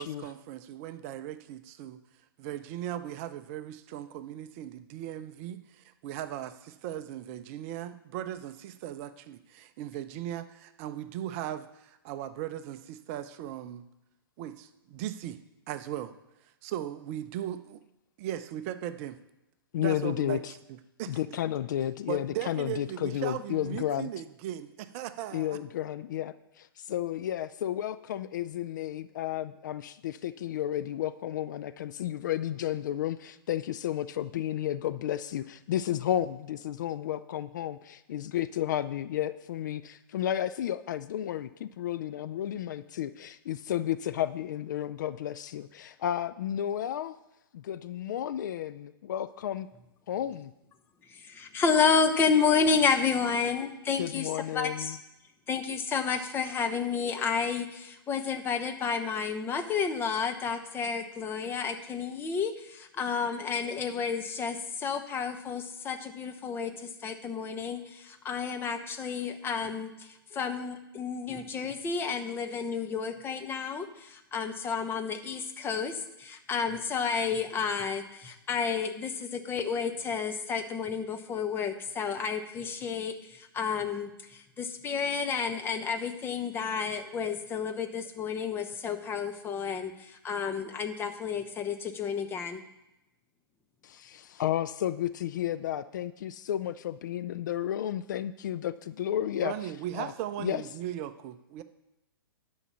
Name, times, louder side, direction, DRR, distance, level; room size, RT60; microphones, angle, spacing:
voice 1, 0.0-2.0 2.4-13.9 14.4-15.4 15.7-16.1 16.4-17.8 18.2-19.2 19.8-20.4 20.7-21.2 22.1-25.6 99.4-101.6, right 12 dB, 35° right, 12 dB, 0.6 m, -38 dB
voice 2, 19.7-20.5 21.1-24.1 25.3-47.1 47.5-49.7 50.1-50.5 54.0-55.0 93.8-99.5 99.9-100.1 100.4-100.6, left 11 dB, 50° left, 13 dB, 0.4 m, -32 dB
voice 3, 51.3-55.0 55.5-69.9 70.3-92.6, left 5 dB, 15° left, 6 dB, 1.0 m, -31 dB
11.0 x 5.4 x 7.0 m, 0.94 s
figure-of-eight pair, 115°, 13 cm